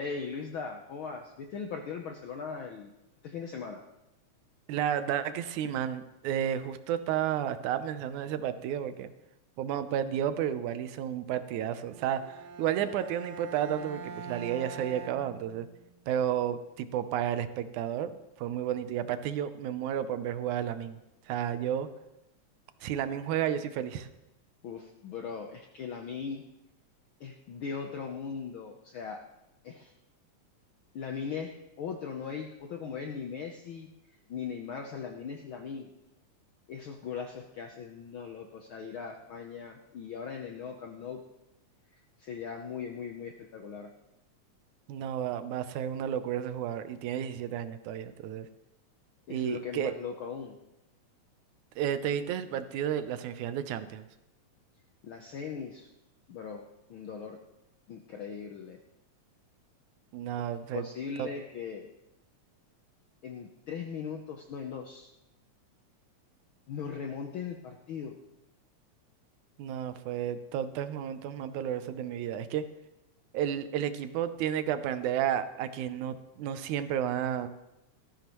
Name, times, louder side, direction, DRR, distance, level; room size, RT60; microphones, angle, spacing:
voice 1, 0.0-2.9 3.2-3.8 24.6-26.4 27.2-29.3 29.6-29.9 30.9-33.9 34.3-35.9 36.7-41.2 42.2-43.9 49.3-50.6 55.0-55.9 56.3-56.6 56.9-57.4 57.9-58.8 60.4-61.9 63.2-65.1 66.7-68.2, left 6 dB, 75° left, 3 dB, 1.1 m, -39 dB
voice 2, 4.7-9.1 9.6-12.2 12.6-15.7 16.1-21.0 21.3-21.9 22.8-24.1 44.9-48.5 49.3-49.9 51.8-54.0 60.1-60.9 61.2-61.3 69.6-72.6 73.3-77.5, right 10 dB, 85° right, 11 dB, 2.2 m, -32 dB
Bowed string instrument, 11.9-16.0, right 4 dB, 70° right, 1.6 m, -44 dB
18.5 x 13.5 x 3.0 m, 0.91 s
omnidirectional pair, 3.3 m